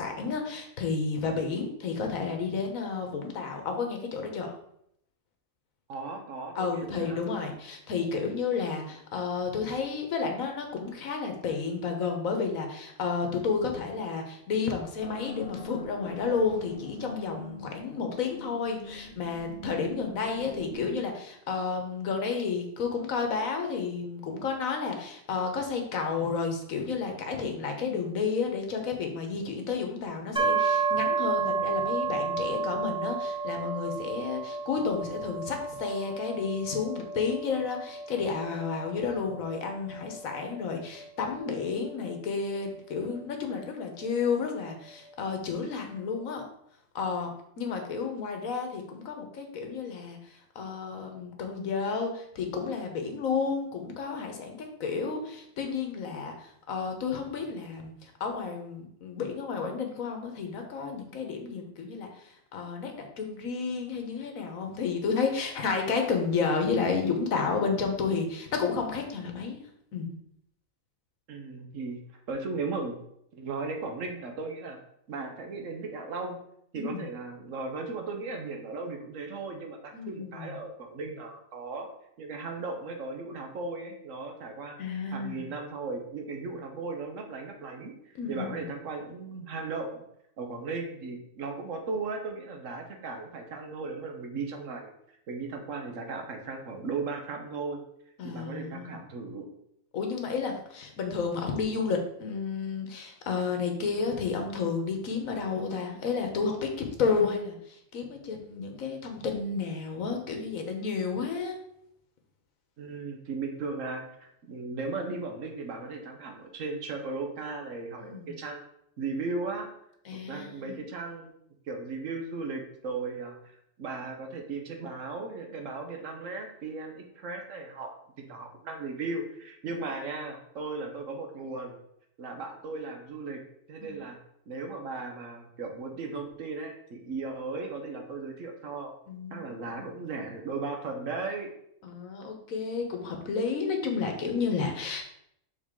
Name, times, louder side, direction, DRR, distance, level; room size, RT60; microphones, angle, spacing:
voice 1, 0.0-4.5 6.5-46.4 46.9-62.1 62.5-69.6 69.9-70.2 76.7-77.0 79.9-80.5 84.8-85.5 88.2-88.6 98.2-99.0 99.9-111.6 118.0-118.4 120.0-120.8 129.7-129.8 133.8-134.0 139.1-140.0 141.8-145.0, left 5 dB, 80° left, 4 dB, 1.4 m, -31 dB
voice 2, 5.9-7.2 71.3-72.0 72.3-73.0 73.3-74.8 75.1-76.4 76.7-81.9 82.2-84.7 85.1-90.0 90.4-94.9 95.3-97.8 98.2-99.5 112.8-118.6 119.0-119.7 120.1-121.3 121.7-123.5 123.8-131.8 132.2-133.4 133.7-134.2 134.5-138.9 139.3-141.5, right 3 dB, 65° right, 3 dB, 1.3 m, -36 dB
sound 1, 15.0-20.9, left 2 dB, 50° left, 1.2 m, -42 dB
Ringing Cup, 30.4-44.0, right 5 dB, 5° right, 0.5 m, -32 dB
6.6 x 3.9 x 3.6 m, 0.73 s
omnidirectional pair, 1.4 m